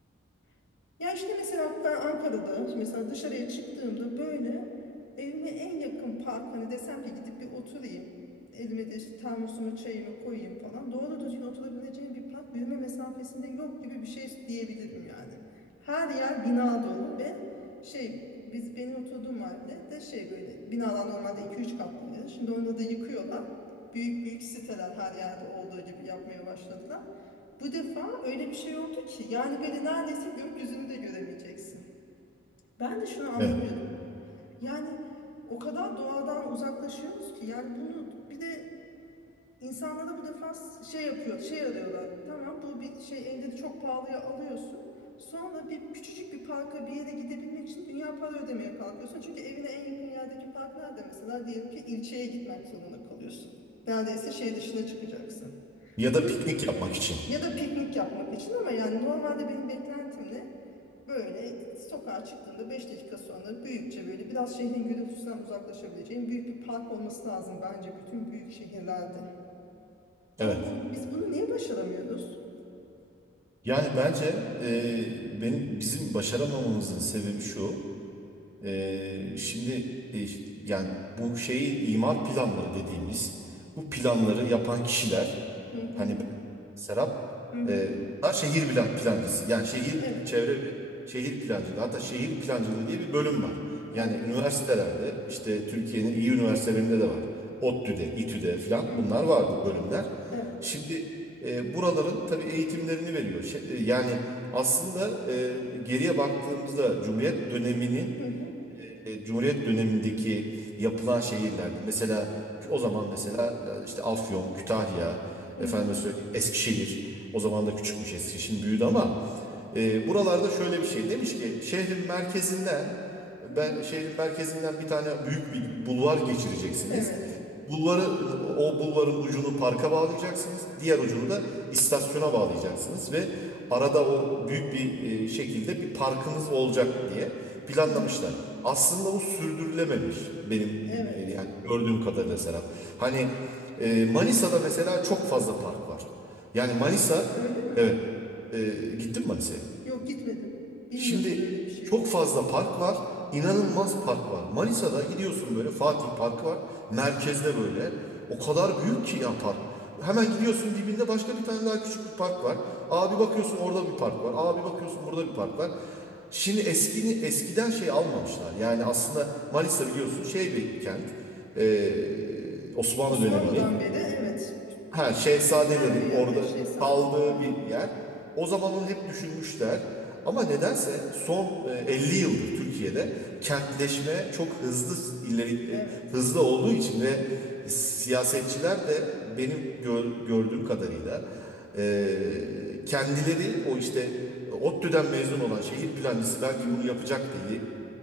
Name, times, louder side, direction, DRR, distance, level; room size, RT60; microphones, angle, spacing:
voice 1, 1.0-4.7 5.2-8.2 8.5-15.4 15.8-17.4 17.8-23.5 23.9-27.1 27.6-31.9 32.8-33.8 34.6-35.0 35.5-38.7 39.6-44.8 45.3-53.5 53.9-55.6 56.1-56.4 57.3-60.5 61.1-61.6 61.9-69.3 70.4-72.3 83.9-84.0 85.7-86.2 87.5-87.9 90.0-90.2 93.9-94.3 98.9-99.2 100.3-100.7 108.2-108.6 115.6-115.9 123.5-123.8 126.9-127.3 137.8-138.3 140.8-141.3 146.7-147.9 149.8-150.6 150.9-152.4 153.4-153.8 173.1-174.5 175.5-177.6 185.7-186.1 196.6-197.0, left 2 dB, 70° left, 3 dB, 1.3 m, -35 dB
voice 2, 56.0-57.2 70.4-70.6 73.6-77.8 78.6-79.8 80.1-83.3 83.8-85.3 86.0-86.2 86.8-87.1 87.6-90.0 90.3-90.7 91.1-93.6 93.9-97.2 97.6-100.1 100.6-101.0 101.4-104.2 104.5-108.1 108.8-110.4 110.8-112.3 112.6-115.2 115.6-117.0 117.3-119.5 119.7-122.9 123.4-127.0 127.7-138.3 138.6-143.4 143.8-146.0 146.5-147.3 147.8-147.9 148.5-149.6 151.0-151.4 151.9-153.0 153.3-157.9 158.3-159.6 160.0-166.0 166.3-171.0 171.5-173.7 174.9-176.5 176.8-177.9 178.4-185.8 186.1-194.1 194.5-197.6, right 1 dB, 15° right, 2 dB, 1.1 m, -28 dB
25.5 x 16.0 x 2.2 m, 2.9 s
head